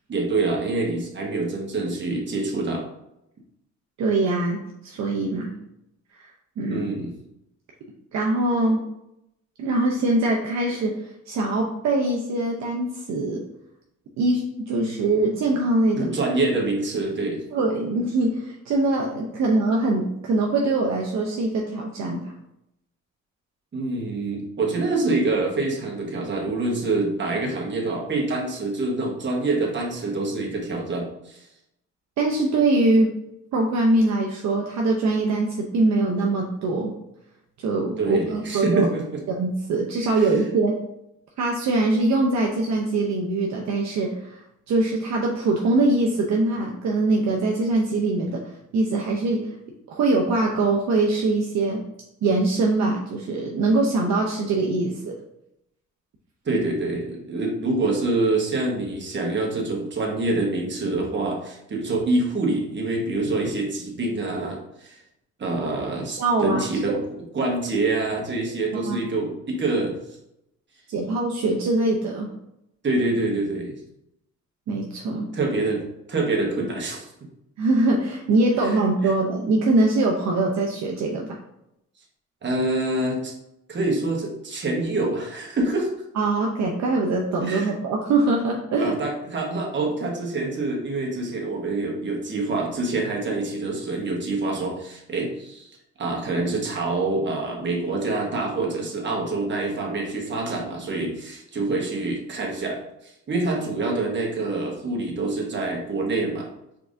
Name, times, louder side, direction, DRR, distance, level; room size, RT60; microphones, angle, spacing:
voice 1, 0.1-2.8 6.6-7.1 16.0-17.4 23.7-31.5 38.0-39.0 40.1-40.2 56.4-65.0 65.4-67.0 67.3-69.9 72.8-73.7 75.3-75.8 76.1-77.1 78.6-78.7 79.0-79.1 82.4-83.3 83.7-85.9 87.4-87.7 88.8-95.7 96.0-106.5, right 2 dB, 40° right, -1 dB, 1.3 m, -26 dB
voice 2, 4.0-5.6 6.2-6.3 6.6-6.8 8.1-8.8 9.6-11.0 11.3-13.4 14.2-16.1 17.5-22.2 32.2-33.1 33.5-36.9 37.6-38.8 39.3-40.8 41.4-44.4 44.7-48.4 48.7-49.5 49.9-51.8 52.2-55.1 66.2-67.0 68.7-69.0 70.9-72.3 74.7-75.3 77.6-81.4 86.2-88.9, right 2 dB, 65° right, -1 dB, 0.7 m, -23 dB
4.6 x 3.7 x 2.6 m, 0.82 s
cardioid pair, 90°, 30 cm